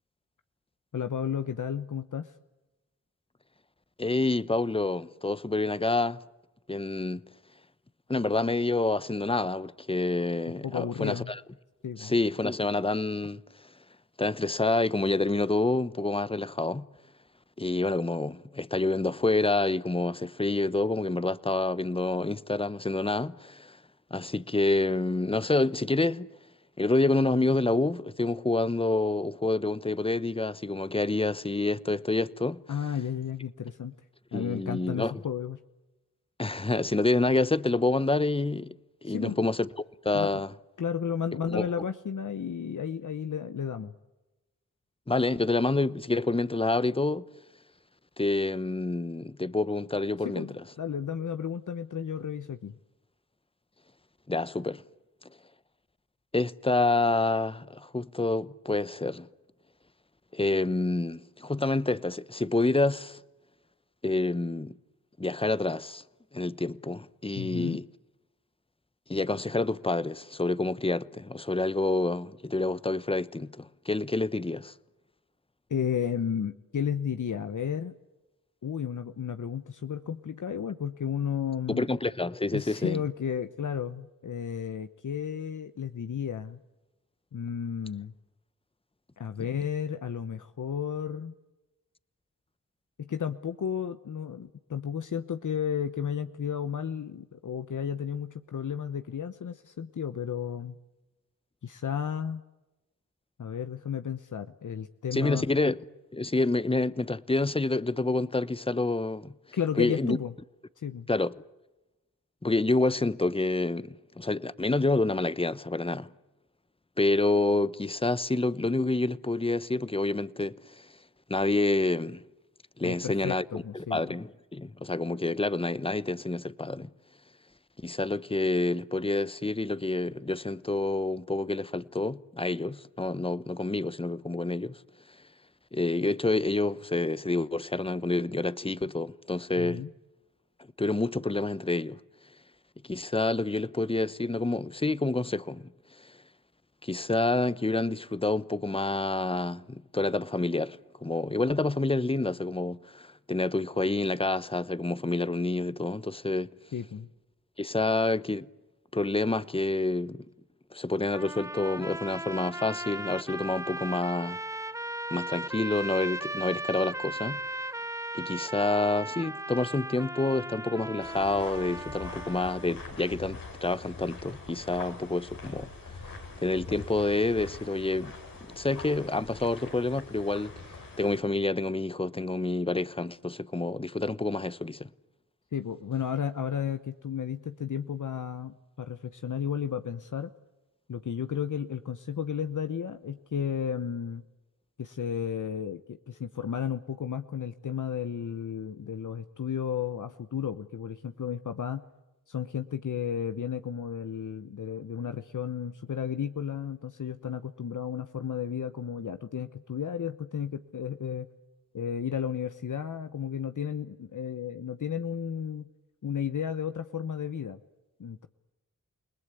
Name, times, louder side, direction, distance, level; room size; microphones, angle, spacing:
voice 1, 0.9-2.3 10.6-11.3 11.8-12.1 32.7-33.9 34.3-35.6 39.1-39.4 40.1-40.4 40.8-43.9 50.2-52.8 67.4-67.8 75.7-77.9 78.6-81.9 82.5-86.6 87.3-88.1 89.2-91.3 93.0-100.8 101.6-102.4 103.4-105.4 109.5-110.3 110.8-111.1 122.8-124.0 139.6-139.9 156.7-157.1 185.5-190.3 190.9-194.2 194.8-201.8 202.3-211.3 211.7-215.7 216.0-217.6 218.0-218.3, left 8 dB, 65° left, 1.0 m, -33 dB
voice 2, 4.0-6.2 6.7-7.2 8.1-11.4 12.0-13.4 14.2-16.9 17.6-23.8 24.1-26.3 26.8-32.6 34.3-35.1 36.4-38.7 39.0-39.7 40.0-40.5 41.5-41.7 45.1-47.2 48.2-50.5 54.3-54.8 56.3-59.3 60.3-63.2 64.0-64.8 65.2-66.0 66.3-67.8 69.1-74.7 81.7-83.0 105.1-105.8 106.1-109.3 109.8-110.2 111.1-111.3 112.4-116.1 117.0-120.9 121.3-122.2 122.8-126.9 127.8-134.8 135.7-139.8 140.8-142.0 142.9-145.7 146.0-146.1 146.8-156.5 157.6-158.5 158.9-160.2 160.7-164.4 165.1-167.4 168.1-175.7 176.4-178.1 178.6-180.5 181.0-184.9, left 2 dB, 15° left, 1.0 m, -28 dB
sound 1, 161.1-172.7, right 1 dB, 10° right, 0.8 m, -37 dB
sound 2, 171.0-181.2, left 3 dB, 85° left, 6.6 m, -44 dB
29.0 x 19.5 x 8.4 m
cardioid pair, 55°, 33 cm